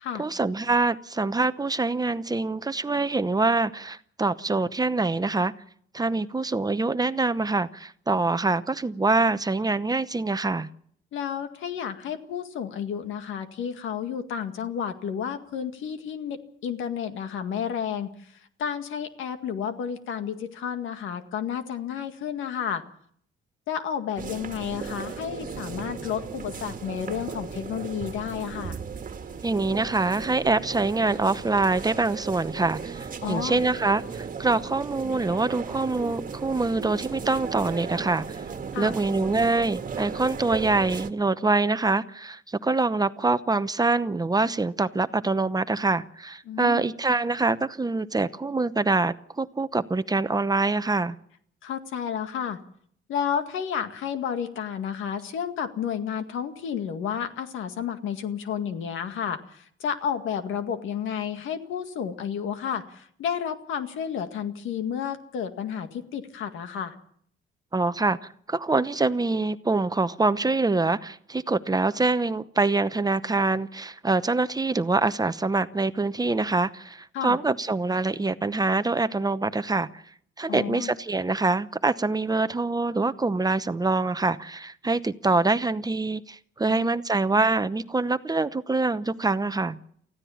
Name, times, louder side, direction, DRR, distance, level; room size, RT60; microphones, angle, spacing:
voice 1, 0.2-5.5 5.9-10.7 29.4-38.4 38.8-51.2 67.7-68.2 68.5-80.0 80.4-89.8, right 3 dB, 20° right, 13 dB, 0.8 m, -25 dB
voice 2, 11.1-18.3 18.6-22.8 23.7-28.8 33.2-33.6 38.7-38.9 46.5-46.8 51.6-52.6 53.1-67.0 77.1-77.4 80.5-80.9 86.7-86.9, left 8 dB, 80° left, 8 dB, 2.0 m, -31 dB
sound 1, 24.2-41.1, right 6 dB, 45° right, 1.7 m, -36 dB
24.0 x 15.0 x 7.2 m, 0.64 s
cardioid pair, 90°, 20 cm